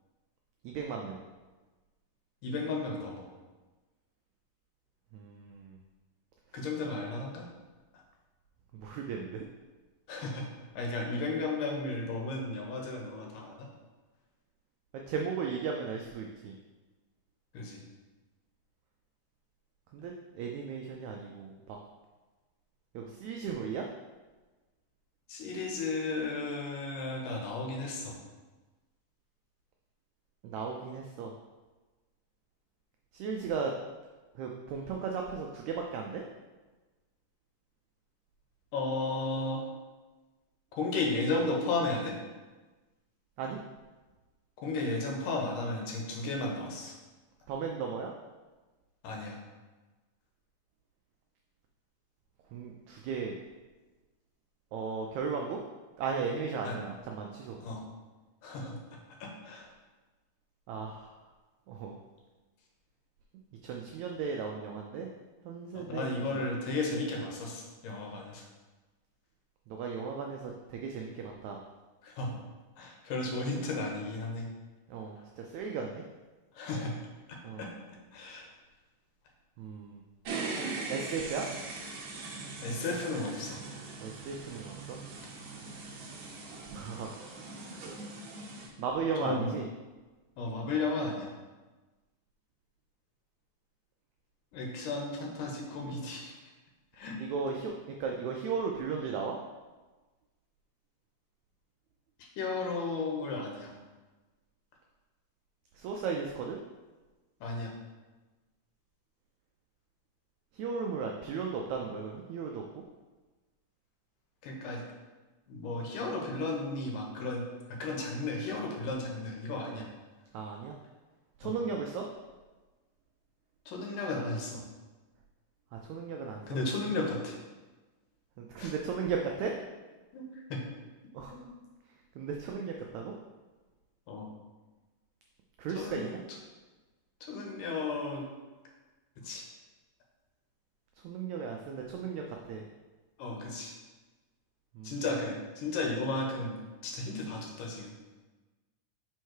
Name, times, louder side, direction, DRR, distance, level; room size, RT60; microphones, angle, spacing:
voice 1, 0.6-1.2 5.1-5.7 8.7-9.4 15.1-16.5 19.9-21.8 22.9-23.8 30.4-31.3 33.1-33.7 34.4-36.2 43.4-43.6 47.5-48.1 52.5-53.3 54.7-55.6 56.0-57.6 60.7-61.1 61.7-62.0 63.6-65.1 65.4-66.4 69.7-71.6 74.9-76.0 77.4-77.6 79.6-80.0 80.9-81.4 84.0-85.0 86.7-87.1 88.8-89.6 97.2-99.3 105.8-106.6 110.5-112.6 119.7-119.8 120.3-120.7 121.4-122.0 125.7-126.6 128.4-129.5 131.1-131.3 132.2-133.1 135.6-136.2 141.0-142.2 142.5-142.6 144.7-144.9, right 5 dB, 85° right, 1 dB, 1.6 m, -36 dB
voice 2, 2.4-3.2 6.5-7.5 10.1-10.4 10.7-13.7 17.5-17.8 25.3-28.1 38.7-39.7 40.8-42.1 44.6-46.9 49.0-49.4 56.6-56.8 57.6-57.8 58.4-58.8 59.2-59.7 65.7-68.4 72.0-72.4 72.8-74.5 76.6-76.9 77.6-77.7 78.1-78.5 82.6-83.6 89.2-89.6 90.4-91.3 94.5-96.3 96.9-97.2 102.4-103.7 107.4-107.7 114.4-114.8 115.5-117.4 117.8-119.9 121.4-121.6 123.7-124.6 126.5-127.4 128.6-128.7 130.1-130.2 130.5-130.6 131.3-131.5 134.1-134.3 135.8-136.1 137.3-138.3 139.2-139.4 143.2-143.7 144.8-146.6 146.8-147.9, left 3 dB, 80° left, 0 dB, 2.6 m, -34 dB
sound 1, 80.3-88.7, right 3 dB, 65° right, 2.0 m, -41 dB
5.4 x 4.6 x 4.6 m, 1.2 s
omnidirectional pair, 3.8 m